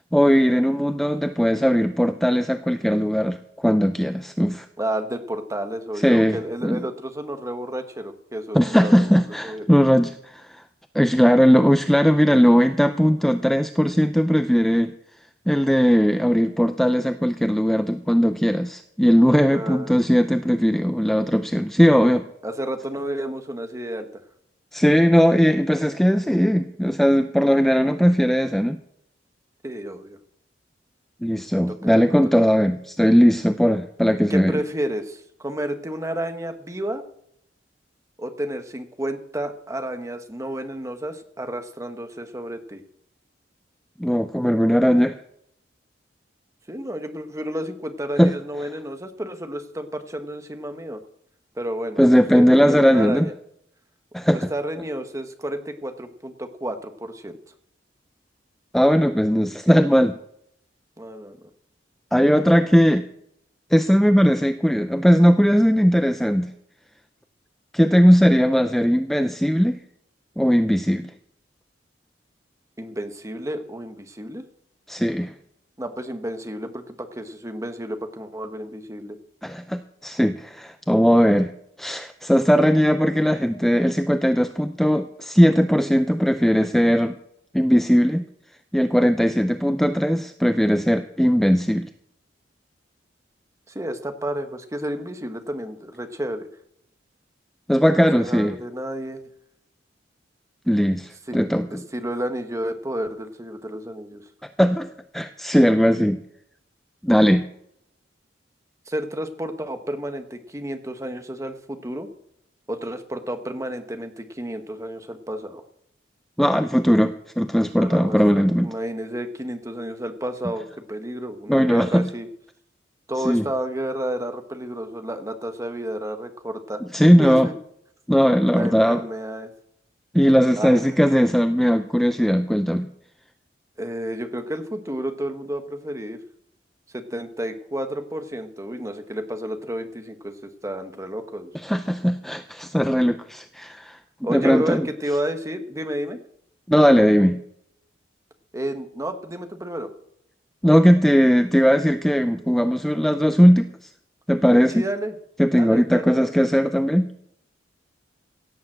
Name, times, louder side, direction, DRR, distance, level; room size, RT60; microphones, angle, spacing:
voice 1, 0.1-4.7 6.0-6.4 6.6-6.8 8.5-10.6 10.9-14.9 15.5-22.2 24.7-28.8 31.2-34.6 44.0-45.2 48.2-48.3 52.0-53.3 54.1-54.5 58.7-60.1 62.1-63.0 63.7-66.5 67.7-69.8 70.4-71.1 74.9-75.3 79.4-81.5 81.8-87.2 87.5-88.2 88.7-91.9 97.7-98.6 100.7-101.7 104.6-104.9 105.1-106.2 107.0-107.5 116.4-118.7 121.5-122.1 123.2-123.4 126.9-127.5 128.1-129.0 130.1-132.9 141.6-144.0 144.3-144.9 146.7-147.4 150.6-153.9 154.3-154.8 155.4-157.1, equal, ahead, 8 dB, 0.5 m, -18 dB
voice 2, 4.8-9.6 19.5-19.9 22.4-24.2 29.6-30.2 31.5-32.1 34.3-37.0 38.2-42.8 46.7-51.0 51.5-52.0 52.3-53.3 54.3-57.4 61.0-61.4 72.8-74.4 75.8-79.2 93.7-96.5 97.9-99.2 101.3-101.4 101.7-104.2 108.9-112.1 112.7-115.6 117.7-122.3 123.1-126.8 127.2-127.6 128.5-129.5 130.6-130.8 133.8-136.2 136.9-140.3 140.6-141.5 144.2-146.2 148.5-149.9 154.7-155.1 155.6-156.4, right 1 dB, 15° right, 7 dB, 1.2 m, -31 dB
17.0 x 7.1 x 7.8 m, 0.73 s
head